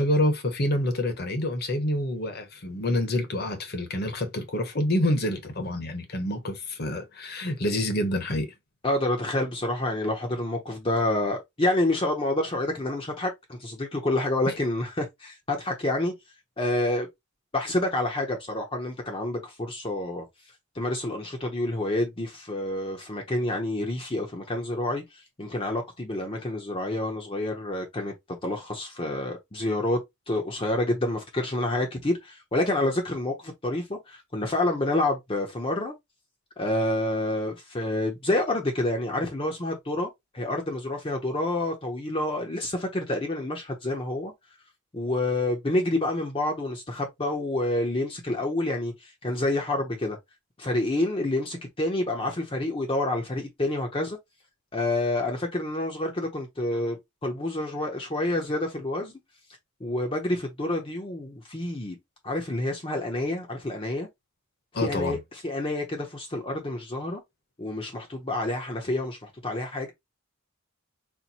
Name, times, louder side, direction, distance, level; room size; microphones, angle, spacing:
voice 1, 0.0-8.5 14.5-14.6 64.7-65.2, left 1 dB, 50° left, 1.0 m, -27 dB
voice 2, 8.8-16.1 16.6-17.1 17.5-20.2 20.7-28.1 28.4-30.0 30.3-35.9 36.6-44.3 44.9-50.2 50.6-54.2 54.7-59.1 59.8-62.0 62.2-64.1 64.7-65.2 65.4-67.2 67.6-69.9, left 1 dB, 25° left, 0.7 m, -28 dB
4.4 x 2.1 x 4.1 m
head